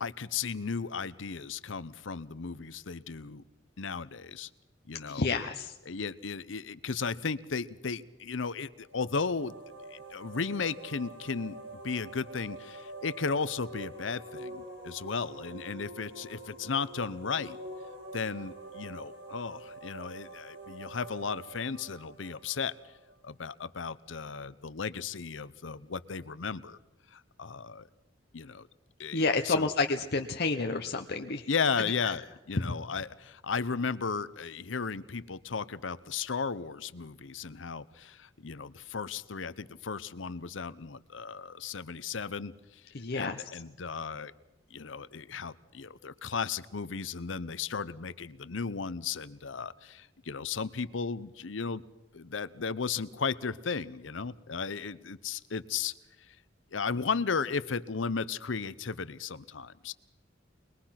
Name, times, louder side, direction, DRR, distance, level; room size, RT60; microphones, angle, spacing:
voice 1, 0.0-3.4 3.8-4.5 4.9-5.2 5.9-9.6 9.9-11.6 11.8-17.6 18.1-22.8 23.2-26.8 27.1-27.9 28.3-28.7 29.0-29.7 31.5-42.5 43.1-44.3 44.7-51.8 52.1-55.9 56.3-56.4 56.7-59.9, left 5 dB, 85° left, 16 dB, 0.8 m, -35 dB
voice 2, 5.1-5.7 29.1-31.5 32.0-32.1 32.6-32.7 42.9-43.4, left 3 dB, 55° left, 5 dB, 0.9 m, -29 dB
sound 1, 8.8-23.5, right 2 dB, 85° right, 4.9 m, -46 dB
24.0 x 21.0 x 5.9 m, 1.0 s
head